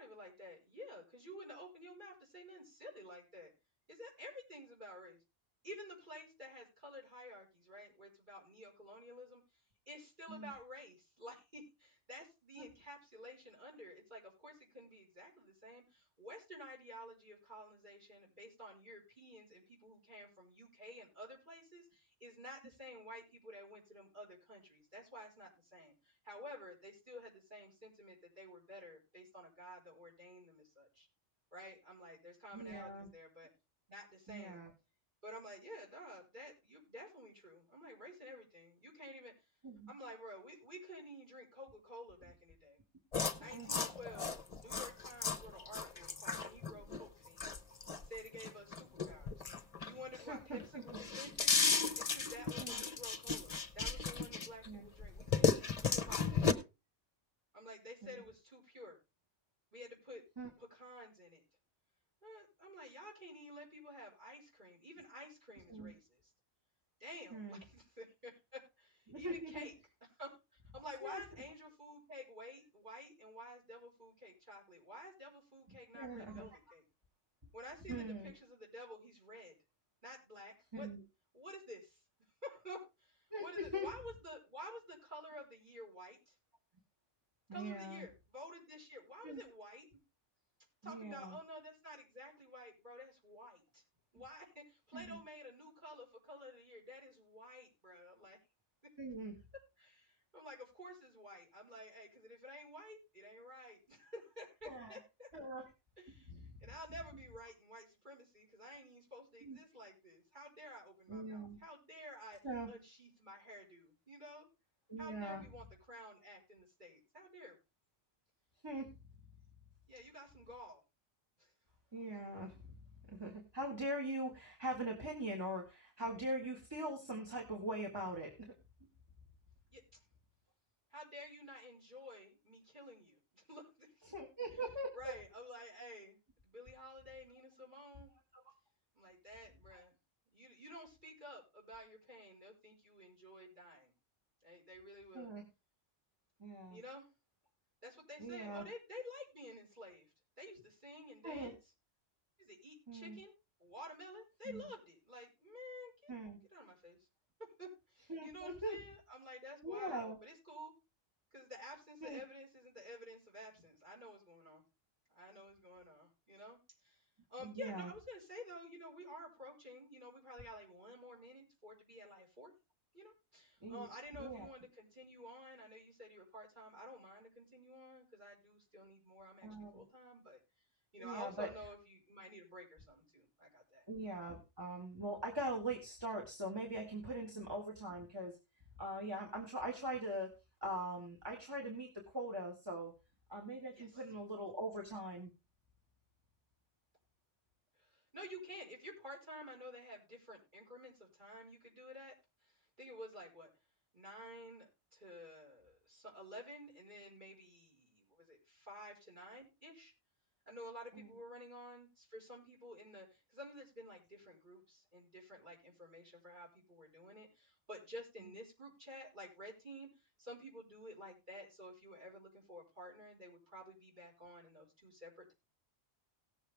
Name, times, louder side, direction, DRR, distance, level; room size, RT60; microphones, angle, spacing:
voice 1, 0.0-3.5 3.9-5.2 5.6-9.4 9.9-25.9 26.2-31.1 31.5-33.5 33.9-34.6 35.2-39.3 39.9-42.8 43.4-44.3 44.6-47.5 48.0-49.3 49.8-51.5 52.0-56.7 57.5-59.0 59.7-60.2 60.6-61.4 62.2-66.0 67.0-69.7 70.2-70.3 70.7-76.8 77.5-79.5 80.0-80.9 81.3-82.0 82.4-82.8 83.4-86.2 87.5-89.9 90.8-93.8 94.1-98.4 99.8-100.0 100.3-105.3 106.0-106.3 106.6-112.4 112.7-114.5 115.0-117.5 119.9-120.8 129.7-129.8 130.9-133.2 133.5-133.9 134.5-134.6 134.9-136.2 136.4-138.1 138.9-139.9 140.3-143.9 144.4-145.3 146.7-147.1 147.8-150.0 150.4-151.6 152.4-153.3 153.6-156.1 156.5-157.0 157.6-157.7 158.2-160.7 161.3-164.6 165.1-166.6 167.3-172.5 172.9-179.5 179.7-180.4 180.9-183.8 193.7-194.0 198.1-202.1 202.8-203.5 203.9-209.9 210.5-213.0 213.3-219.9 220.2-225.3, equal, 45° right, -3 dB, 4.9 m, -52 dB
voice 2, 32.5-33.1 34.3-34.7 39.6-39.9 43.5-43.7 50.1-51.0 52.6-52.8 54.7-54.8 58.0-58.2 60.4-60.5 65.7-65.9 67.3-67.6 69.1-69.7 71.0-71.2 75.9-76.5 77.9-78.3 80.7-81.0 83.3-83.9 87.5-88.0 89.2-89.4 90.8-91.4 94.2-94.3 94.9-95.2 99.0-99.3 104.6-105.0 105.3-105.7 106.3-106.4 109.4-109.6 111.1-111.6 112.4-112.7 114.9-115.4 118.6-118.9 121.9-122.6 123.1-128.5 134.1-134.9 138.3-138.4 145.1-145.4 146.4-146.8 148.2-148.6 151.2-151.5 152.9-153.2 154.5-154.7 156.1-156.4 158.1-158.8 159.6-160.2 162.0-162.2 167.4-167.9 173.6-173.9 174.2-174.5 179.4-179.8 181.0-181.5 183.9-188.4 188.8-190.3 190.6-191.9 192.1-192.9 193.3-195.3 210.9-211.1 218.2-218.3, right 1 dB, 20° right, 1 dB, 1.8 m, -42 dB
sound 1, 43.1-50.2 50.6-54.7 55.0-56.5, left 5 dB, 35° left, 0.9 m, -35 dB
18.0 x 7.3 x 3.4 m, 0.27 s
omnidirectional pair, 1.2 m